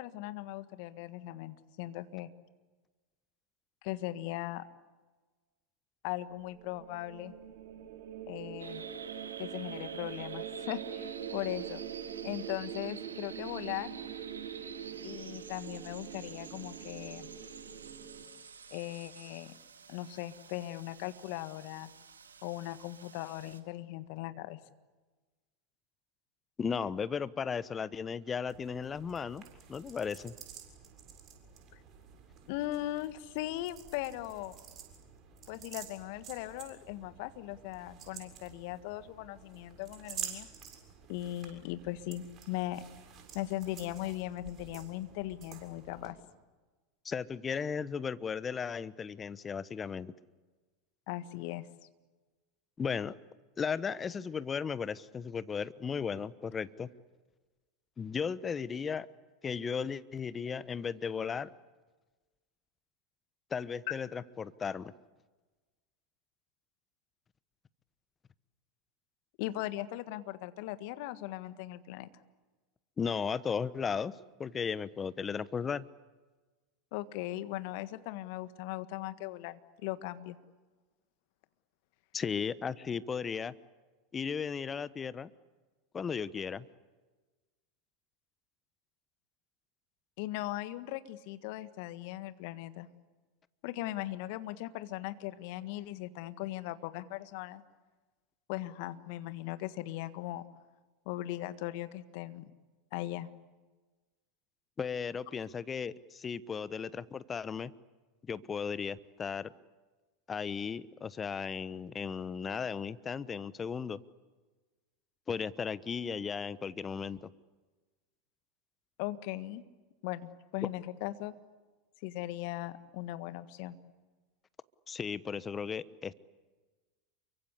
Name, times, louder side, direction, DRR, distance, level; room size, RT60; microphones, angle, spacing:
voice 1, 0.0-2.3 3.8-4.7 6.0-7.3 8.3-8.8 9.4-11.8 12.2-13.9 15.0-17.3 18.7-19.5 19.9-21.9 22.4-24.6 32.5-34.6 35.5-40.5 41.1-42.8 43.3-46.2 51.1-51.7 69.4-72.1 76.9-80.3 90.2-92.9 93.6-97.6 98.5-100.5 101.0-102.5 102.9-103.3 119.0-119.6 120.0-121.3 122.0-123.8, left 15 dB, 55° left, 12 dB, 1.6 m, -39 dB
sound 1, 6.3-18.2, right 9 dB, 60° right, 3.0 m, -43 dB
sound 2, 8.6-23.6, right 6 dB, 80° right, 2.2 m, -50 dB
voice 2, 26.6-29.4 29.7-30.3 47.0-50.1 52.8-53.2 53.6-56.9 58.0-59.1 59.4-61.5 63.5-64.9 73.0-75.9 82.1-83.5 84.1-85.3 85.9-86.7 104.8-107.7 108.2-109.5 110.3-114.0 115.3-117.2 124.9-126.1, left 6 dB, 25° left, 16 dB, 1.1 m, -35 dB
sound 3, 28.5-46.1, right 8 dB, 40° right, 7.0 m, -50 dB
29.0 x 24.0 x 8.3 m, 1.3 s
figure-of-eight pair, 85°, 0 cm